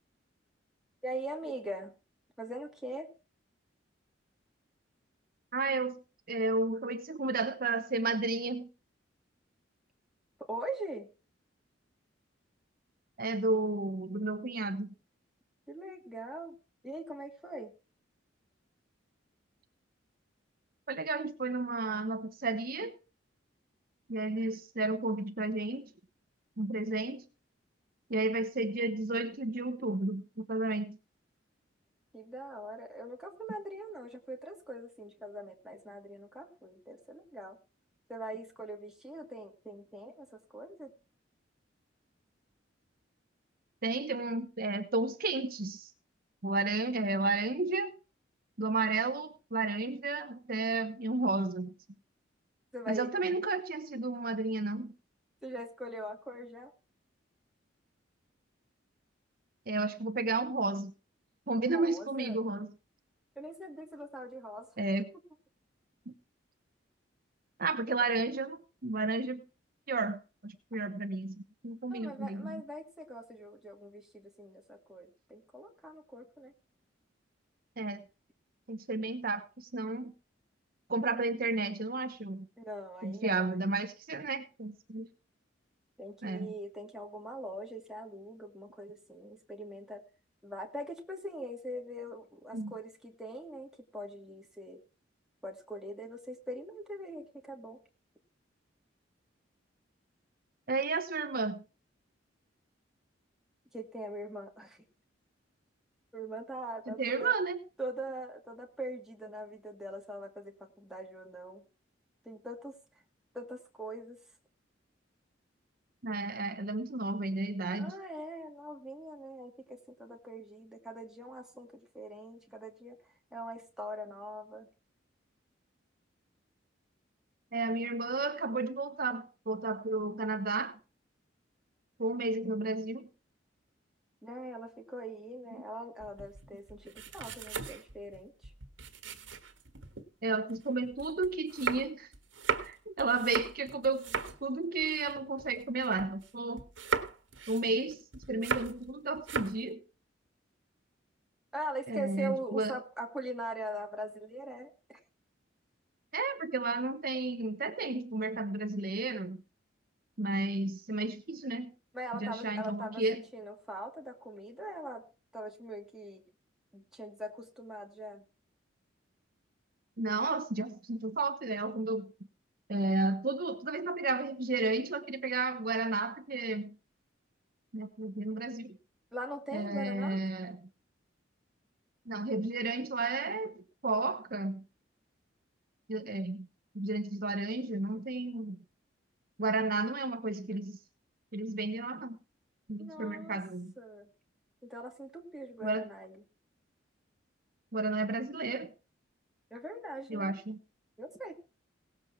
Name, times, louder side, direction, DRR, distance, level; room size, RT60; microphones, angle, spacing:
voice 1, 1.0-1.9 2.4-3.1 10.4-11.1 15.7-16.6 16.8-17.7 32.1-37.6 38.1-40.9 52.7-53.1 55.4-56.7 61.7-62.4 63.4-64.7 71.9-76.5 82.6-83.7 86.0-90.1 90.4-94.8 95.4-97.8 103.7-104.8 106.1-107.4 107.8-111.6 112.2-112.8 113.3-114.2 117.8-123.0 123.3-124.7 134.2-138.5 151.5-155.0 161.9-166.2 166.7-168.2 179.1-180.2 192.8-193.4 193.8-194.1 194.6-196.2 199.5-200.3 201.0-201.4, right 1 dB, 5° right, 1 dB, 2.2 m, -42 dB
voice 2, 5.5-6.0 6.3-8.7 13.2-14.9 20.9-22.9 24.1-25.9 26.6-27.2 28.1-31.0 43.8-45.9 46.4-47.9 48.6-51.7 52.9-54.9 59.7-60.9 61.5-62.7 64.8-65.1 66.1-66.2 67.6-69.4 69.9-71.4 71.6-72.6 77.8-78.0 78.7-80.1 80.9-82.5 83.0-85.1 86.2-86.5 92.5-92.7 100.7-101.6 106.9-107.6 116.0-117.9 127.5-130.8 132.0-133.1 140.2-142.1 142.6-146.6 147.5-149.8 151.9-152.8 156.1-159.4 160.2-161.7 162.2-163.2 170.0-172.1 172.7-176.7 177.7-178.8 179.5-180.6 182.1-184.6 185.9-186.5 186.7-188.6 189.4-190.8 191.3-192.2 192.7-193.7 195.6-195.9 197.7-198.7 200.1-200.6, right 3 dB, 50° right, 8 dB, 1.0 m, -32 dB
sound 1, 136.0-140.1 140.5-146.3 146.6-148.9 149.2-149.7, right 5 dB, 85° right, 1.6 m, -37 dB
18.0 x 7.9 x 4.5 m, 0.33 s
head